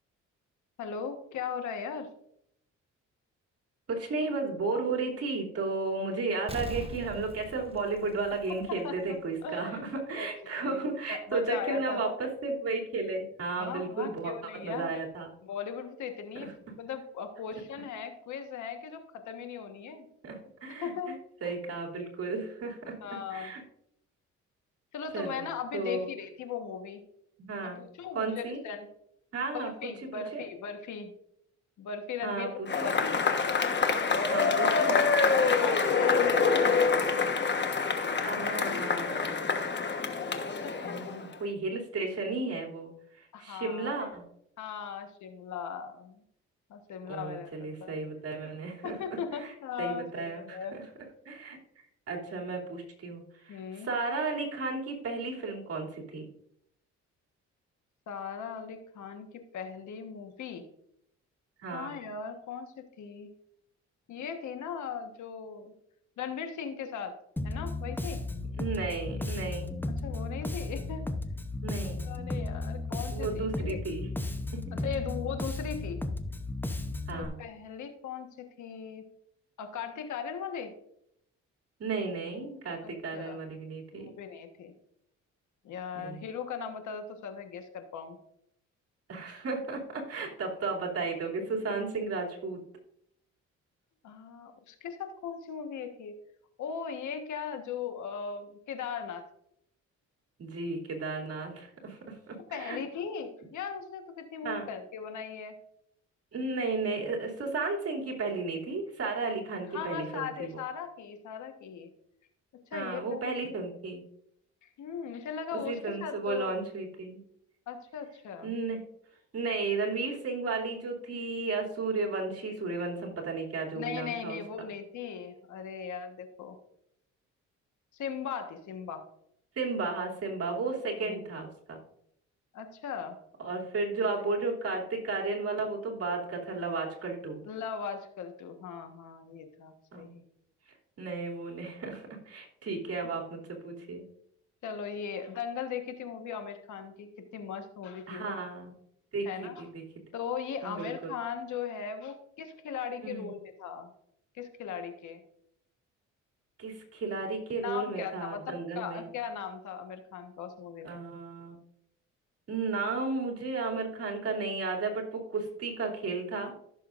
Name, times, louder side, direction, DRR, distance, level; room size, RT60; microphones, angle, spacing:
voice 1, 0.8-2.1 8.7-9.9 10.2-10.3 10.6-10.8 11.1-12.1 13.6-14.9 15.4-16.5 16.8-20.1 20.8-21.1 21.4-21.5 23.0-23.5 24.9-27.0 27.6-28.9 29.5-31.1 31.8-32.5 32.8-33.2 34.4-37.0 40.6-41.2 43.3-44.1 44.6-46.2 46.7-48.0 48.8-50.8 53.5-53.9 58.1-60.6 61.7-63.3 64.1-65.7 66.2-67.1 67.4-68.2 70.0-71.1 72.0-73.8 74.7-76.0 77.2-79.0 79.6-80.7 82.8-83.4 83.9-84.7 85.6-88.2 94.0-96.1 96.6-99.2 102.5-105.5 109.7-111.9 112.7-113.6 114.6-116.5 117.7-118.5 123.7-126.5 127.9-129.0 131.0-131.2 132.5-133.2 137.4-140.2 144.6-148.4 149.2-149.6 150.1-153.9 154.3-155.2 157.6-161.0, left 7 dB, 75° left, 7 dB, 1.4 m, -38 dB
voice 2, 3.9-9.7 10.1-14.3 14.6-15.3 16.4-16.5 20.2-20.9 21.4-23.0 23.3-23.6 25.1-25.5 25.7-26.1 27.4-27.8 28.1-28.6 29.3-30.4 32.2-32.9 34.3-34.9 38.2-39.5 40.8-44.2 47.1-49.5 49.8-50.8 51.2-51.6 52.1-56.3 61.6-61.9 68.5-69.7 71.6-72.0 73.1-74.1 74.5-74.6 77.1-77.4 81.8-84.1 85.9-86.2 89.1-92.6 100.4-102.8 104.4-104.6 106.3-110.3 112.7-114.0 115.7-117.2 118.4-118.8 119.3-124.7 129.5-131.8 133.4-137.4 139.9-140.1 141.0-144.0 148.1-148.7 149.1-149.3 149.6-149.8 150.6-150.9 153.0-153.3 156.6-159.1 160.8-161.6 162.5-166.5, right 3 dB, 50° right, -1 dB, 2.9 m, -34 dB
Explosion, 6.5-9.1 9.4-9.5, right 1 dB, 20° right, 1.2 m, -41 dB
Cheering / Applause / Crowd, 32.7-41.3, left 4 dB, 35° left, 1.3 m, -26 dB
Bass guitar, 67.4-77.2, left 2 dB, 5° left, 0.8 m, -35 dB
15.0 x 7.0 x 2.5 m, 0.73 s
cardioid pair, 90°, 30 cm